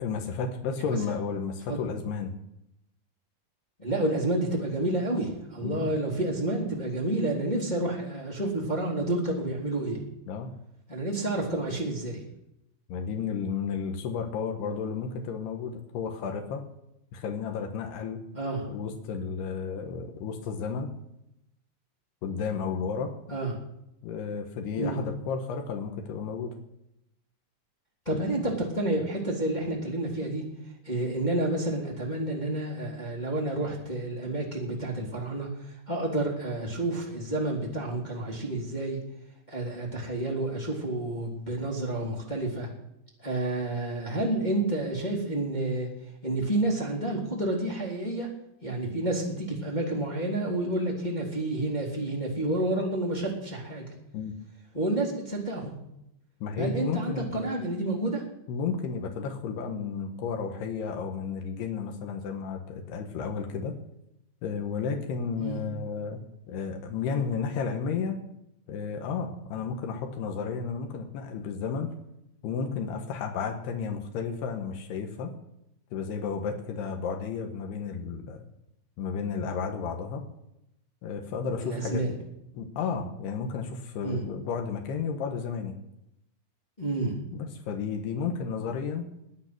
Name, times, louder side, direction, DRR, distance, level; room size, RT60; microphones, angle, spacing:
voice 1, 0.0-2.3 5.6-5.9 10.3-10.5 12.9-16.7 17.1-18.2 18.7-20.9 22.2-23.1 24.0-26.5 54.1-54.3 56.4-57.5 58.5-63.7 64.4-66.2 66.5-68.2 68.7-71.9 72.4-75.3 75.9-78.5 79.0-80.2 81.0-82.0 82.5-85.8 87.3-89.2, left 6 dB, 90° left, 3 dB, 3.5 m, -32 dB
voice 2, 3.8-10.0 10.9-12.2 18.3-18.7 23.3-23.5 24.8-25.0 28.0-30.4 30.8-35.5 35.9-39.0 39.5-42.7 43.2-45.9 46.2-48.3 48.6-53.8 54.7-55.7 56.6-58.2 65.4-65.6 81.6-82.1 84.0-84.2 86.8-87.2, right 2 dB, 10° left, -3 dB, 2.6 m, -29 dB
22.0 x 8.1 x 6.1 m, 0.85 s
omnidirectional pair, 4.5 m